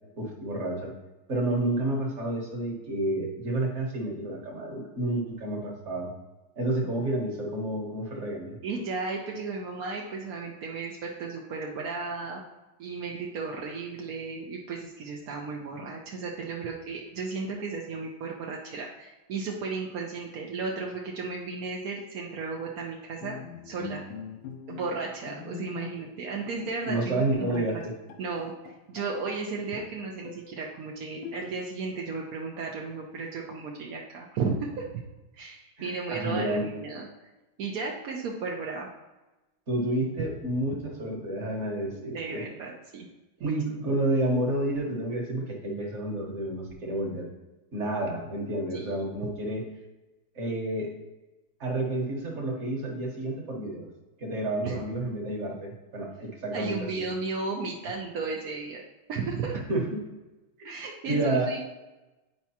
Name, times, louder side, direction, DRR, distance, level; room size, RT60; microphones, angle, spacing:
voice 1, 0.2-0.9 1.3-6.1 6.6-8.6 26.9-27.9 35.8-36.7 39.7-42.4 43.4-47.3 47.7-49.6 50.3-50.9 51.6-53.9 54.2-57.0 59.7-60.0 60.6-60.7 61.0-61.5, right 1 dB, 40° right, 0 dB, 1.4 m, -30 dB
voice 2, 6.8-7.4 8.6-12.4 12.8-23.4 23.6-24.0 24.7-27.6 28.2-34.9 35.3-37.1 37.6-38.9 41.9-43.1 43.4-43.5 48.7-49.0 54.6-54.8 56.5-58.8 59.1-59.6 60.6-61.6, right 4 dB, 70° right, -1 dB, 0.8 m, -34 dB
Bowed string instrument, 23.2-26.3 26.6-26.8 27.2-27.3 27.5-29.4 29.7-30.6 31.2-31.8, left 7 dB, 80° left, 1.4 m, -43 dB
9.3 x 4.6 x 2.8 m, 1.1 s
omnidirectional pair, 2.3 m